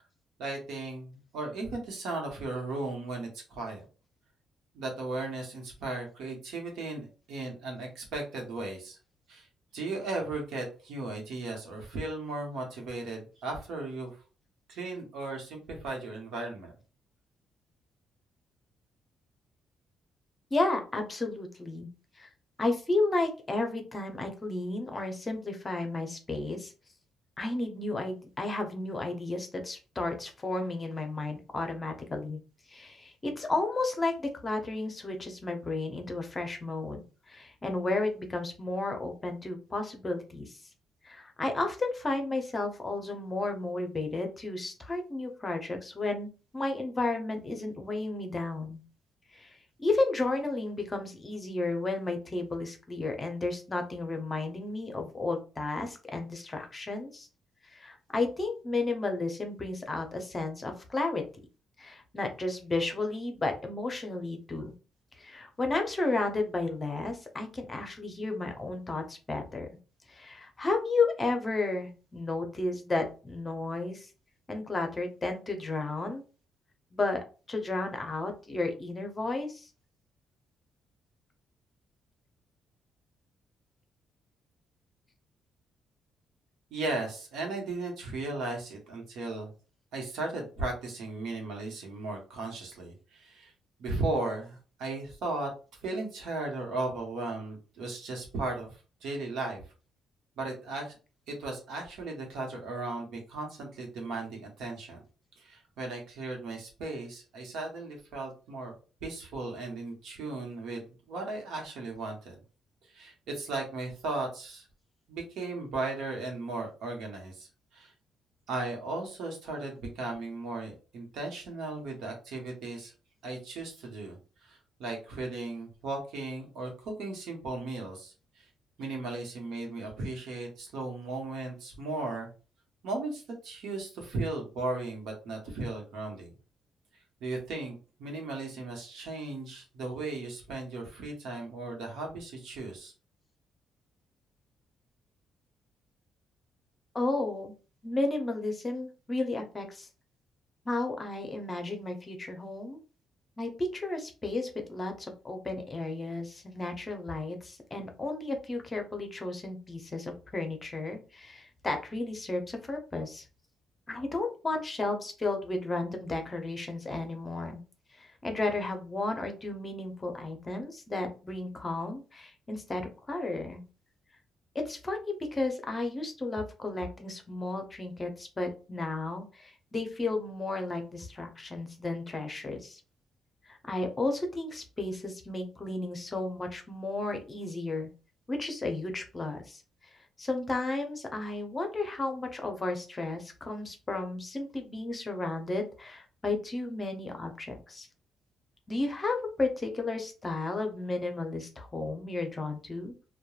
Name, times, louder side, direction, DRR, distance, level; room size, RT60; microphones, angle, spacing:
voice 1, 0.4-3.9 4.7-9.0 9.3-9.5 9.7-14.2 14.7-16.7 86.7-89.5 89.9-93.5 93.8-95.5 95.8-99.6 100.4-101.0 101.3-105.0 105.4-108.7 109.0-112.4 112.9-114.6 115.1-117.9 118.5-122.9 123.2-128.5 128.8-132.3 132.8-136.3 137.2-137.7 138.0-142.9, right 2 dB, 80° right, 1 dB, 0.9 m, -36 dB
voice 2, 20.5-21.9 22.2-22.3 22.6-26.7 27.4-32.4 32.7-40.5 41.0-48.8 49.3-57.3 57.6-61.2 61.8-64.7 65.2-69.7 70.1-74.1 74.5-76.2 76.9-79.7 146.9-147.5 147.8-149.9 150.7-152.8 153.4-163.3 163.9-167.6 167.9-173.6 174.5-182.8 183.5-187.9 188.3-189.6 190.2-197.9 198.7-202.9, left 2 dB, 25° left, 4 dB, 0.6 m, -33 dB
2.9 x 2.2 x 2.3 m, 0.34 s
cardioid pair, 90°, 0 cm